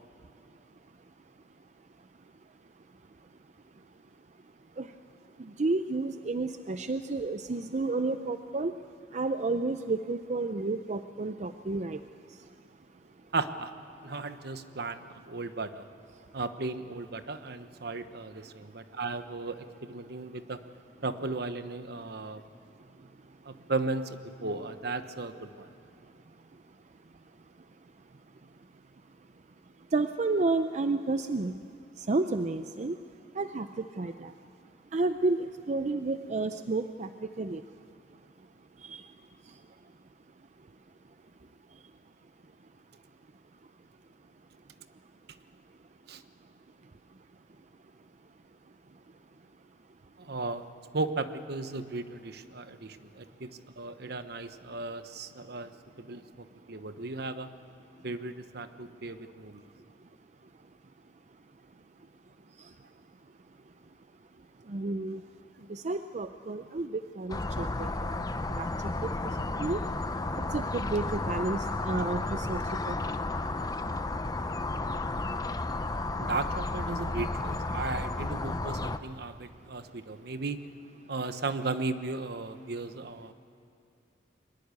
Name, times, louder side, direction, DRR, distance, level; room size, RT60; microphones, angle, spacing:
voice 1, 5.6-8.7 9.1-12.0 29.9-31.5 32.1-33.0 33.4-34.3 34.9-37.1 37.4-37.6 38.8-39.0 64.7-65.2 65.7-67.9 68.6-68.7 69.0-69.1 69.6-69.8 70.5-73.0, right 3 dB, 40° right, 9 dB, 0.5 m, -31 dB
voice 2, 13.3-13.7 14.0-15.0 15.3-15.8 16.3-20.6 21.0-22.4 23.4-25.7 46.1-46.2 50.2-50.6 50.9-55.7 56.0-57.5 58.0-59.6 76.2-80.7 81.1-83.3, right 3 dB, 65° right, 10 dB, 1.1 m, -36 dB
sound 1, 67.3-79.0, left 2 dB, 20° left, 0.7 m, -33 dB
22.5 x 21.0 x 8.4 m, 2.8 s
head